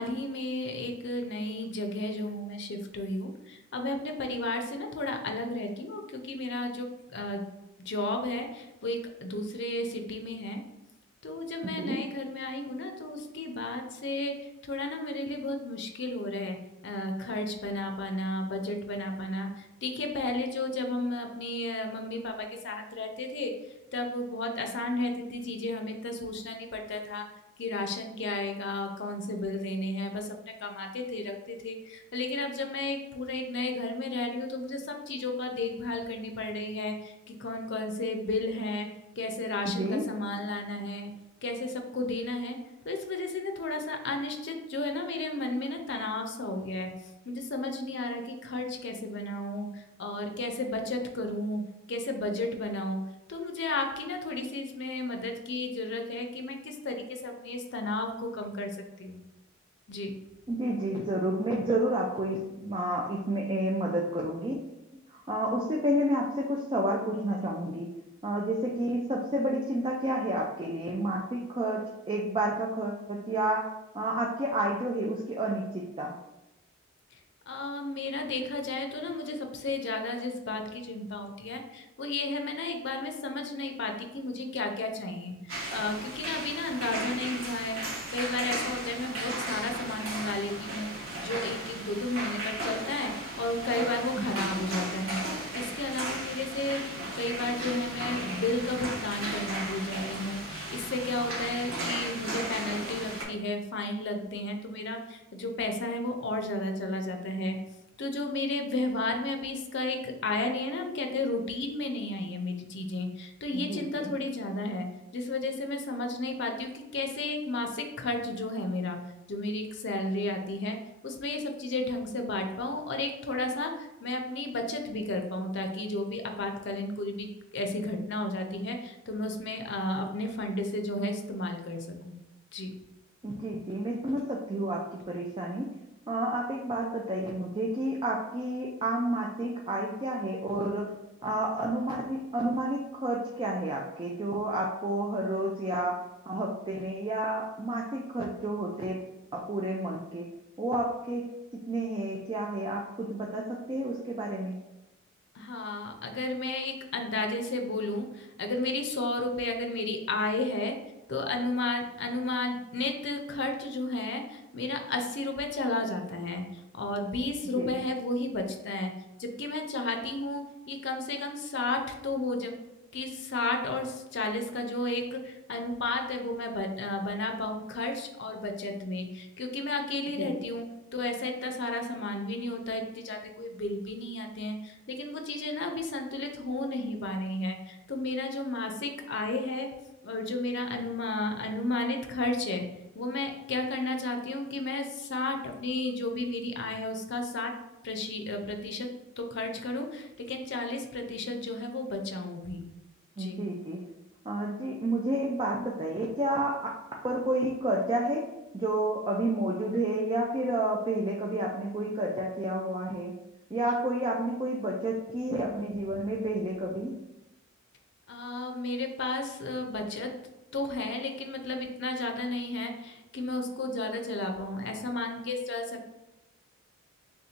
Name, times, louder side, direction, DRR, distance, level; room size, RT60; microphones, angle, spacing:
voice 1, 0.0-6.9 7.1-7.5 7.8-10.6 11.2-16.6 16.8-23.5 23.9-27.3 27.6-38.9 39.2-41.1 41.4-42.6 42.8-46.9 47.3-51.6 51.9-53.0 53.3-58.7 59.0-59.2 59.9-60.1 77.5-87.8 88.1-90.9 91.2-93.1 93.4-95.3 95.5-107.6 108.0-114.9 115.1-119.0 119.3-120.8 121.0-127.3 127.5-132.1 132.5-132.7 155.3-160.7 161.1-168.9 169.2-172.5 172.9-180.7 180.9-189.7 190.0-192.6 192.9-197.5 197.8-198.9 199.2-202.7 203.2-203.4 218.1-220.1 220.5-225.9, left 2 dB, 60° left, 4 dB, 0.6 m, -33 dB
voice 2, 11.6-12.0 39.6-40.0 60.5-64.6 65.1-67.9 68.2-73.7 73.9-76.1 94.2-94.5 113.5-114.1 133.2-135.7 136.1-140.9 141.2-149.0 149.3-150.3 150.6-151.2 151.7-154.6 167.6-167.7 180.2-180.4 203.2-203.8 204.2-206.6 207.0-208.2 208.5-213.1 213.5-216.9, right 1 dB, 25° right, -1 dB, 0.4 m, -30 dB
sound 1, 85.5-103.2, right 1 dB, 75° right, 1.3 m, -36 dB
3.5 x 2.6 x 4.3 m, 0.96 s
head